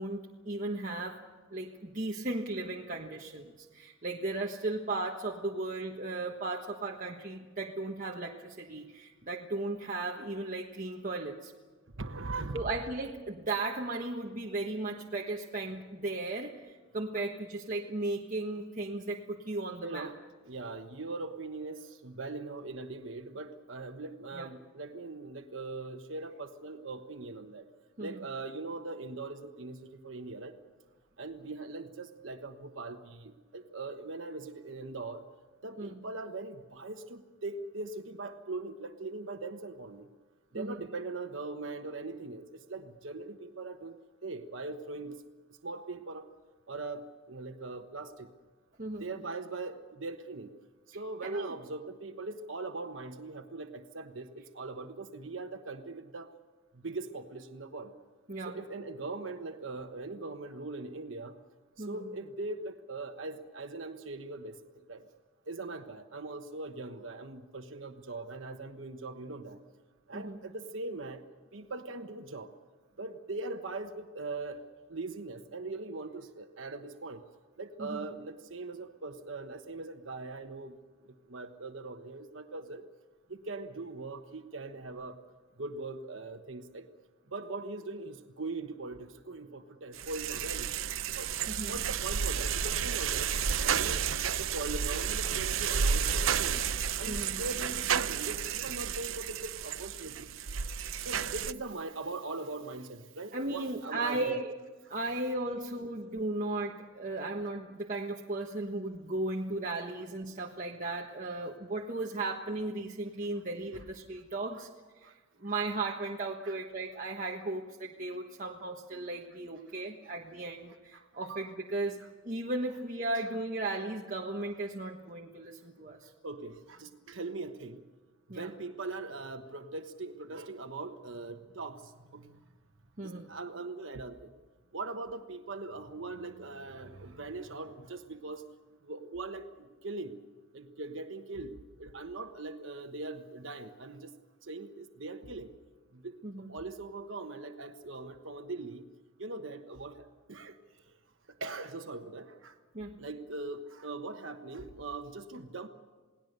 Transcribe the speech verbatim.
don't even have like decent living conditions. Like there are still parts of the world, uh, parts of our country that don't have electricity, that don't have even like clean toilets. So I feel like that money would be very much better spent there compared to just like making things that put you on the map. Well, yeah, your opinion is well enough in a debate, but uh, let, Yeah. um, let me like uh, share a personal opinion on that. Like Hmm. uh, you know, the Indore is the cleanest city for India, right? And we have like just like a Bhopal, we like uh, when I visit in Indore, the Hmm. people are very biased to take their city by cleaning, like cleaning by themselves only. They're not Hmm. dependent on government or anything else. It's like generally people are doing, hey, why are you throwing this small paper or a like a plastic? They are biased by their cleaning. So I when I mean, observe the people, it's all about mindset. You have to like accept this. It's all about because we are the country with the biggest population in the world. So yeah. if in a government like uh, any government rule in India, so if they like uh, as as in I'm sharing your basic thing, right? Is I'm a guy. I'm also a young guy. I'm pursuing a job, and as I'm doing job, you know that. And at the same man, people can do job, but they are biased with uh, laziness. And really want to s- add up this point, like uh, like same as a person, uh, like same as a guy I know, like my brother only is my cousin. He can do work. He can have a good work uh, things like. But what he's doing is going into politics, going for protest, holding a rally. But what's the point for that? Because he knows that if the pol- government is going to allow him to do, and they are doing the same thing, if people are not going for this opportunity, so it is the mind about all about mindset, right? I What mean, am I right? I I also do not. Uh, I'm not the kind of person who would go into rallies and stuff like that. Uh, what was happening recently in Delhi with the street dogs? My heart went out to it. Right, I had hopes that they would somehow still like be okay at the end of it, because even if we are doing rallies, government is not going to listen to us. Okay, just tell me a thing. Yeah. When people are uh, protesting, protesting about uh, dogs, okay. Just I'm, I'm going to add on thing. What about the people uh, who are like uh, vanish out just because who who are like killing, like ge- getting killed? I'm not like uh, they are dying. I'm just saying this. They are killing with the policy of a government, like ex-government from Delhi. You know that uh, what? So sorry for that. Yeah. Like uh, uh, what happening? Uh, just to dump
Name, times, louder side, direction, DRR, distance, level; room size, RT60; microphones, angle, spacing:
voice 1, 0.0-11.5 12.5-20.1 24.3-24.5 28.0-28.3 35.8-36.0 40.5-40.8 48.8-49.1 50.9-51.6 58.3-58.7 61.8-62.1 70.1-70.4 77.8-78.1 91.5-91.8 97.1-97.4 100.7-101.1 103.3-104.5 104.9-114.7 114.9-115.1 115.4-122.0 122.2-126.1 128.3-128.6 133.0-133.3 146.2-146.6 152.7-152.9, right 2 dB, 40° right, -1 dB, 1.4 m, -36 dB
voice 2, 12.0-12.6 19.8-20.2 20.4-27.7 28.0-30.6 31.2-35.2 35.6-40.1 40.5-43.9 44.2-45.2 45.5-46.3 46.7-48.3 49.0-50.5 50.9-56.3 56.7-57.9 58.4-61.4 61.8-65.0 65.5-69.6 70.1-71.2 71.5-72.5 73.0-77.2 77.6-80.8 81.3-82.8 83.3-85.2 85.6-86.9 87.3-90.7 91.1-91.3 91.7-94.0 94.4-96.6 97.0-100.3 101.0-104.3 104.9-105.0 113.7-113.8 115.0-115.1 115.4-115.5 116.4-116.5 120.9-121.5 126.2-127.8 128.3-132.4 133.0-134.3 134.7-138.5 138.8-140.2 140.5-144.1 144.4-145.5 145.9-146.2 146.5-148.8 149.2-151.0 151.3-152.6 153.0-155.7, right 3 dB, 70° right, 6 dB, 1.2 m, -41 dB
Bicycle falling down, 90.0-101.5, right 7 dB, 90° right, 0.8 m, -31 dB
28.5 x 18.5 x 6.8 m, 1.3 s
head